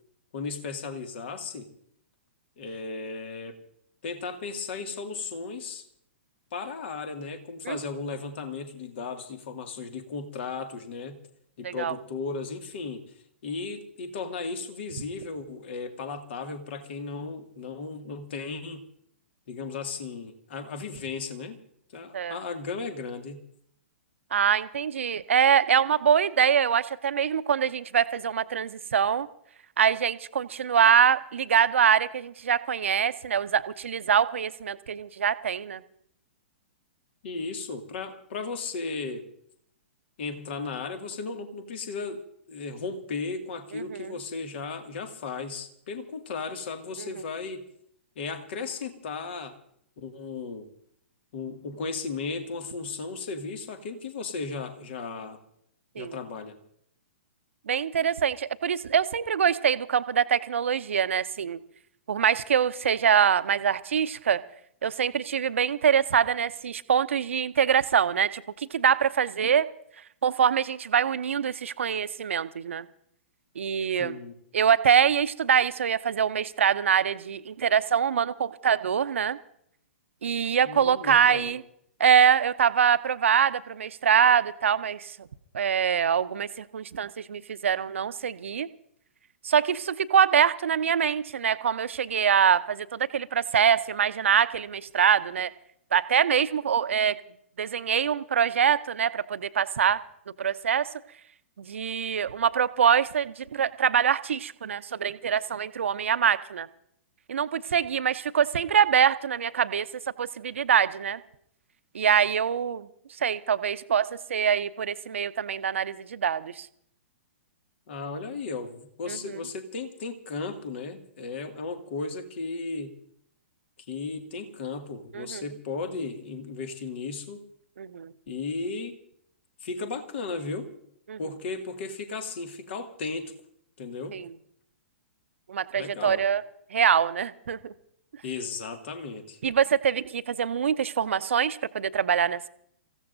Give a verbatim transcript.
quando especializasse, é, tentar pensar em soluções para a área, né? Como fazer algum Uhum. levantamento de dados, de informações de contratos, né? De Legal. produtoras, enfim, e, e tornar isso visível, é, palatável para quem não, não, não tem, digamos assim, a, a vivência, né? A, a Certo. gama é grande. Ah, entendi. É, é uma boa ideia. Eu acho até mesmo quando a gente vai fazer uma transição, a gente continuar ligado à área que a gente já conhece, né? Usa- utilizar o conhecimento que a gente já tem, né? E isso, para para você entrar na área, você não, não, não precisa é, romper com aquilo que Uhum, você já, já faz. Pelo contrário, sabe, você uhum. vai é, acrescentar um, um, um conhecimento, uma função, um serviço àquilo que você já, já, já Sim. trabalha. Bem interessante. É por isso, eu sempre gostei do campo da tecnologia, né? Assim, por mais que eu seja mais artística, eu sempre tive bem interessada nesses pontos de integração, né? Tipo, o que que dá para fazer conforme a gente vai unindo esses conhecimentos, né? E Sim. eu até ia estudar isso, eu ia fazer um mestrado na área de interação humano-computador, né? E ia Hum, colocar aí. legal. É, eu estava aprovada para o mestrado e tal, mas é, algumas circunstâncias me fizeram não seguir. Só que isso ficou aberto na minha mente, né? Como eu cheguei a fazer todo aquele processo, imaginar aquele mestrado, né? Até mesmo é, desenhei um projeto, né, para poder passar no processo de uma proposta de tra trabalho artístico, né, sobre a interação entre o homem e a máquina. E não pude seguir, mas ficou sempre aberto na minha cabeça essa possibilidade, né? E aí eu, não sei, talvez possa ser aí por esse meio também da análise de dados. Ah, olha aí, ó. Você, Uhum, você tem, tem campo, né? É, é uma coisa que, que tem campo. Você uhum, pode investir nisso. uhum, E fica bacana, viu? uhum. Porque, porque fica assim, fica autêntico, entendeu? Sim, uma Legal. trajetória real, né? E Exatamente. você teve que fazer muitas formações para poder trabalhar nessa.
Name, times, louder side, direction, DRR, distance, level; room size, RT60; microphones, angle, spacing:
voice 1, 0.3-1.7 2.6-3.5 4.0-5.8 6.5-11.2 11.6-13.0 13.4-18.9 19.5-21.6 21.9-23.5 37.2-39.3 40.2-42.2 42.5-47.6 48.2-49.6 50.0-50.7 51.3-55.4 56.0-56.6 74.0-74.3 80.7-81.5 117.9-122.9 123.9-127.4 128.3-128.9 129.6-130.7 131.2-133.4 133.8-134.1 135.7-136.2 138.2-139.4, left 4 dB, 55° left, 6 dB, 2.1 m, -35 dB
voice 2, 11.6-11.9 22.1-22.3 24.3-29.3 29.8-35.8 43.7-44.1 47.0-47.2 56.0-56.2 57.7-61.6 62.1-64.4 64.8-69.7 70.2-72.9 73.6-74.2 74.5-79.4 80.2-81.6 82.0-85.3 85.5-88.7 89.4-95.5 95.9-97.2 97.6-100.0 100.4-100.9 101.6-106.7 107.3-109.9 110.2-111.2 111.9-112.9 113.2-116.7 119.1-119.4 125.1-125.4 127.8-128.1 131.1-131.2 134.1-134.3 135.5-136.4 136.7-137.7 139.4-142.5, right 8 dB, 70° right, 13 dB, 0.8 m, -24 dB
29.5 x 15.5 x 2.6 m, 0.69 s
figure-of-eight pair, 115°, 7 cm